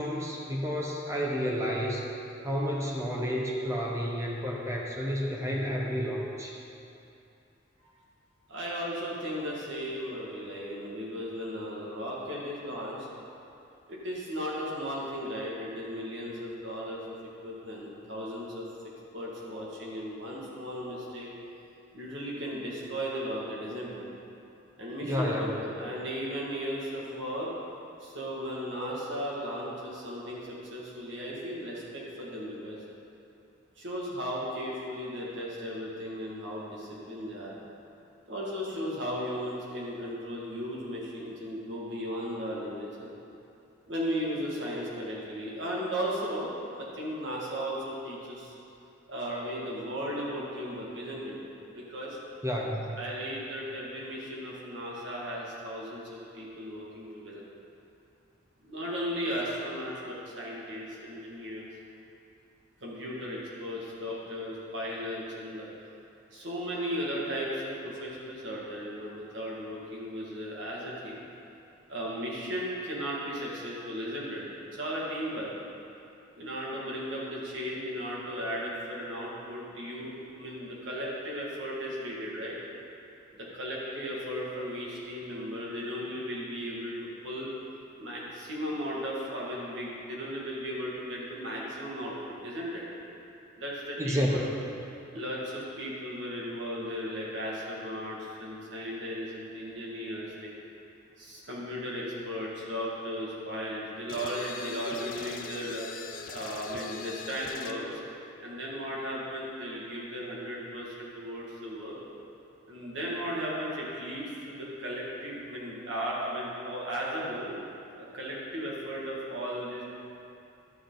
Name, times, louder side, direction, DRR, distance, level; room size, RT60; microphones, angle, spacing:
voice 1, 0.0-2.1 2.4-6.6 25.0-25.5 52.4-53.0 94.0-94.4, equal, 15° right, -2 dB, 0.9 m, -30 dB
voice 2, 8.5-13.1 13.9-17.2 17.4-18.7 19.1-21.3 21.9-24.1 24.8-27.5 28.0-32.8 33.8-37.6 38.3-43.1 43.9-48.5 49.1-51.4 51.7-52.2 53.0-57.4 58.6-61.7 62.8-65.7 66.3-71.2 71.9-74.4 74.7-75.5 76.4-82.6 83.3-87.5 88.0-92.1 92.4-92.8 93.6-94.4 95.1-100.5 101.2-105.9 106.3-107.9 108.4-112.0 112.7-117.6 117.9-119.8, equal, 65° right, -5 dB, 1.9 m, -36 dB
sound 1, 104.1-107.8, left 6 dB, 45° left, 0.5 m, -41 dB
12.0 x 6.3 x 3.9 m, 2.7 s
head